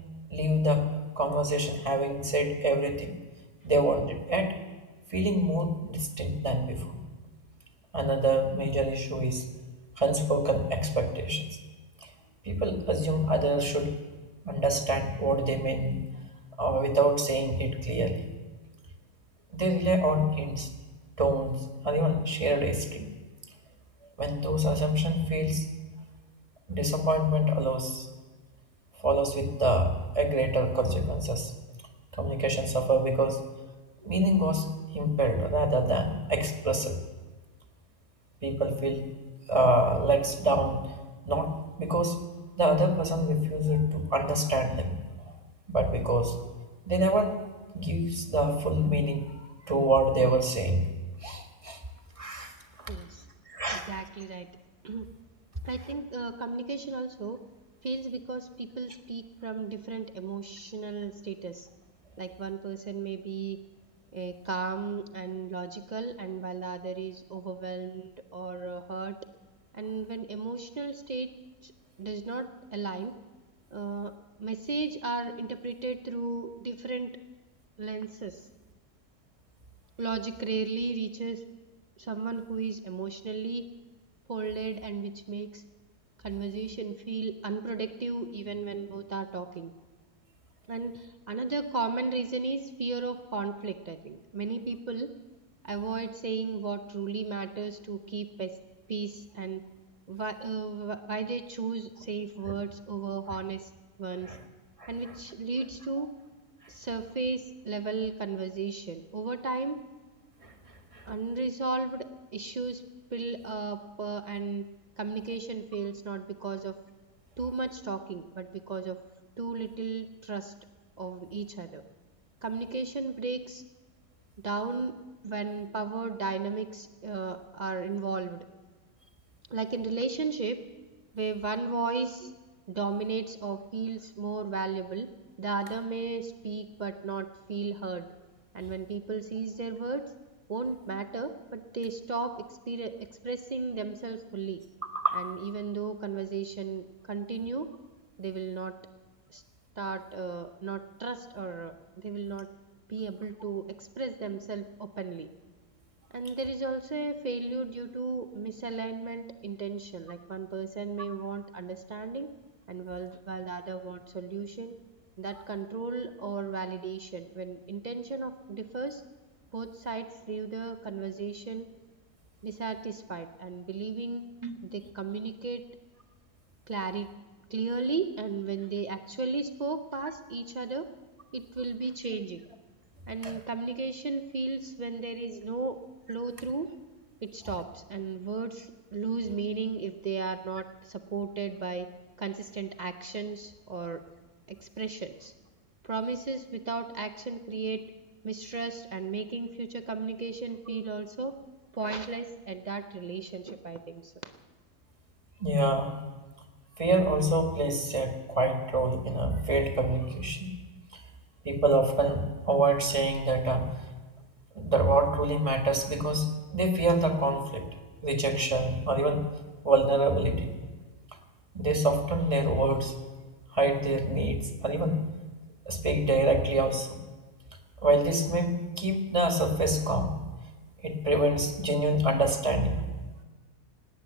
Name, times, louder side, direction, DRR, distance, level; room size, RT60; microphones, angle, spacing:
voice 1, 0.3-0.9 1.2-3.2 3.6-4.6 5.1-7.0 7.9-9.5 10.0-11.5 12.0-12.1 12.4-13.9 14.4-16.0 16.6-18.3 19.5-20.7 21.2-23.1 24.2-25.7 26.7-28.1 29.0-31.5 32.1-33.4 34.0-37.0 38.4-39.1 39.5-40.9 41.2-42.2 42.6-45.0 45.2-45.3 45.7-46.4 46.9-47.4 47.7-50.9 51.2-51.8 52.2-52.5 52.8-52.9 53.5-53.9 104.2-104.4 104.8-104.9 110.4-110.5 110.9-111.0 144.9-145.2 183.2-183.3 205.4-206.0 206.8-210.5 210.9-211.0 211.4-213.7 214.5-217.7 218.0-219.3 219.6-220.6 221.5-222.9 223.5-225.0 225.7-227.0 227.8-230.1 230.8-232.8, right 1 dB, 25° right, 5 dB, 1.5 m, -26 dB
voice 2, 52.9-53.3 53.7-54.5 54.8-55.1 55.6-57.4 57.8-61.7 62.2-63.6 64.1-69.2 69.7-71.3 71.6-71.7 72.0-73.1 73.7-74.1 74.4-77.1 77.8-78.5 80.0-81.4 82.0-83.7 84.3-85.6 86.2-89.7 90.7-95.1 95.6-98.6 98.9-99.6 100.1-103.7 104.0-104.4 104.9-106.1 106.7-109.8 111.1-112.8 113.1-114.7 115.0-116.8 117.4-119.0 119.4-120.5 121.0-121.8 122.4-123.6 124.4-124.9 125.2-128.5 129.5-130.6 131.1-132.3 132.7-135.1 135.4-138.1 138.5-140.1 140.5-143.0 143.2-144.6 145.1-147.7 148.2-148.8 149.3-149.4 149.8-152.5 152.9-155.3 156.1-162.3 162.7-164.8 165.2-169.0 169.5-171.7 172.4-175.6 176.7-177.1 177.5-180.9 181.3-182.4 183.1-185.8 186.1-186.7 187.2-191.9 192.2-194.0 194.5-195.3 195.8-197.8 198.2-201.3 201.7-204.1, right 4 dB, 60° right, 8 dB, 0.4 m, -34 dB
18.0 x 9.6 x 8.0 m, 1.3 s
omnidirectional pair, 1.6 m